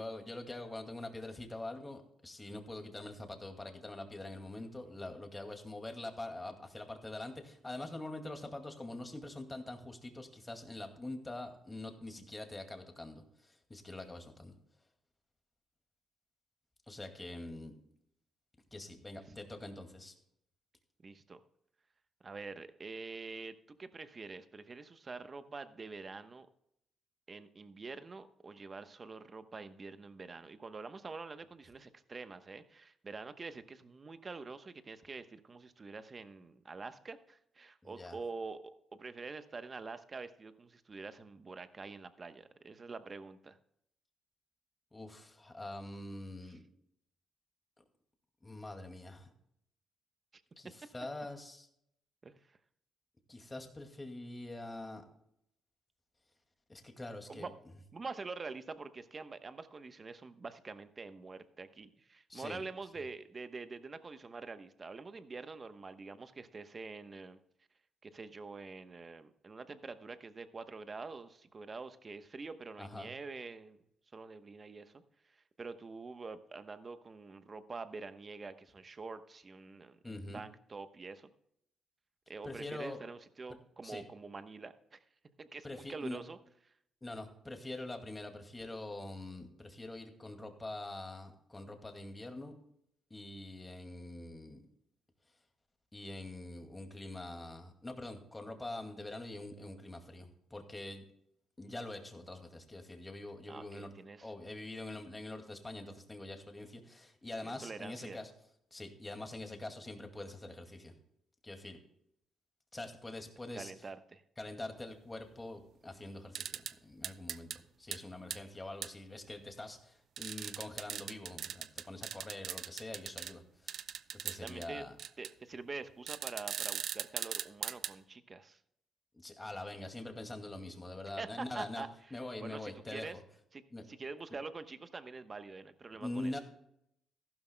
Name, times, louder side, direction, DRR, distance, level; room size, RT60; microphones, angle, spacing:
voice 1, 0.0-14.6 16.9-17.7 18.7-20.1 37.8-38.2 44.9-46.6 48.4-49.3 50.6-51.7 53.3-55.0 56.7-57.5 62.3-62.6 72.8-73.1 80.0-80.4 82.4-83.0 83.8-84.0 85.6-86.2 87.0-92.5 93.1-94.6 95.9-101.0 101.6-103.9 104.2-108.3 108.7-110.9 111.4-111.8 112.7-113.7 114.4-123.8 124.1-125.0 129.1-131.8 132.1-133.2 133.7-133.8 135.9-136.4, left 2 dB, 15° left, 5 dB, 2.2 m, -44 dB
voice 2, 21.0-21.4 22.2-26.5 27.3-38.6 38.9-43.6 46.5-46.6 50.3-50.4 52.2-52.6 57.3-57.5 57.9-67.4 68.0-73.8 74.1-75.0 75.3-81.3 82.3-85.0 85.4-86.4 103.5-104.3 107.4-108.2 113.5-114.2 124.4-124.9 125.2-128.6 131.2-131.9 132.4-133.2 133.5-133.6 133.9-136.4, right 4 dB, 35° right, 10 dB, 1.0 m, -46 dB
sound 1, 116.4-116.7 117.0-117.6 117.9-118.0 118.3-118.4 118.8-118.9 120.2-123.3 123.7-124.7 125.0-125.3 126.1-127.9, right 9 dB, 65° right, 0.5 m, -39 dB
14.5 x 12.0 x 2.2 m, 0.74 s
cardioid pair, 90°, 0 cm